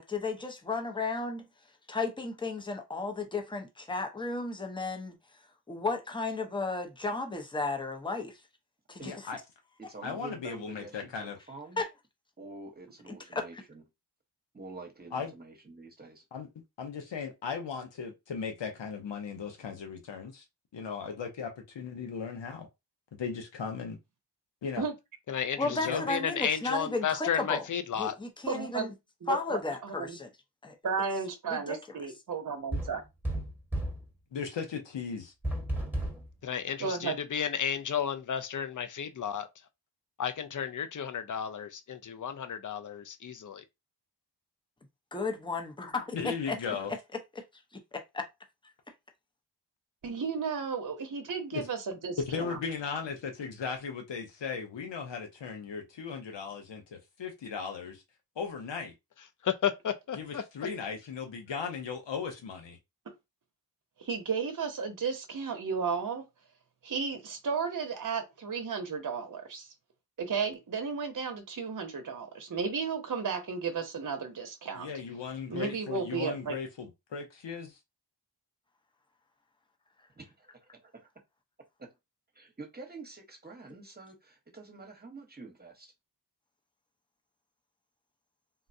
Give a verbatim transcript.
Do they just run around typing things in all the different chat rooms? And then what kind of a job is that or life? To Yeah, just I It's I want to either be able to make that kind of. farm or it's an automation. More likely an I automation these days. I'm I'm just saying I want to to make that kind of money and those kinds of returns. You know, I'd like the opportunity to learn how. That they just come and you know. Can I well, interest you that's in what I being an mean. It's angel not even investor in my clickable. You, feedlot? you can't even Um, follow that um, person. Uh, Brian's It's trying to speak. ridiculous. Hold on one sec. There's such a tease. Can I Go interest you ahead. to be an angel investor in my feedlot? I can turn your two hundred dollars into one hundred dollars easily. Good one, There you go. Brian. Yeah. You know, he did give If us a if they were discount. being honest, that's exactly what they'd say. We know how to turn your two hundred dollars into fifty dollars overnight. Give us three nights and they'll be gone and you'll owe us money. He gave us a discount, you all. He started at three hundred dollars. Okay, then he went down to two hundred dollars. Maybe he'll come back and give us another Yeah, discount. you Maybe ungrateful, we'll you be at like, ungrateful pricks, Shiz. You're getting six grand, so it doesn't matter how much you invest.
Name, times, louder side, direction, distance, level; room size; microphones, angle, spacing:
voice 1, 0.0-1.4 1.9-5.2 5.7-8.4 8.9-9.1 11.8-11.9 13.3-13.6 25.6-27.6 28.0-28.9 29.3-30.3 30.6-30.7 31.5-31.8 45.1-46.6 47.9-48.3, left 3 dB, 10° left, 0.7 m, -34 dB
voice 2, 9.0-9.4 10.0-11.4 15.1-15.3 16.3-16.5 16.8-20.4 20.7-22.7 23.2-24.0 24.6-24.8 25.6-26.1 34.3-35.3 46.1-46.9 51.5-51.7 52.3-58.0 58.4-58.9 60.2-62.8 74.8-77.8, left 6 dB, 85° left, 0.8 m, -37 dB
voice 3, 9.8-11.8 12.4-13.8 14.5-16.2 80.2-81.1 81.8-81.9 82.3-85.9, right 3 dB, 25° right, 1.0 m, -47 dB
voice 4, 25.3-28.1 36.4-39.5 40.2-43.6 59.4-60.4, left 8 dB, 45° left, 0.5 m, -33 dB
voice 5, 28.5-28.9 29.2-30.2 30.8-33.0 36.8-37.2 50.0-52.6 64.0-66.2 66.8-69.7 70.2-74.9 75.5-76.6, right 5 dB, 50° right, 0.7 m, -33 dB
sound 1, 32.7-34.1 35.4-36.3, right 1 dB, 5° right, 1.2 m, -33 dB
3.8 x 2.1 x 2.6 m
wide cardioid pair, 70°, 42 cm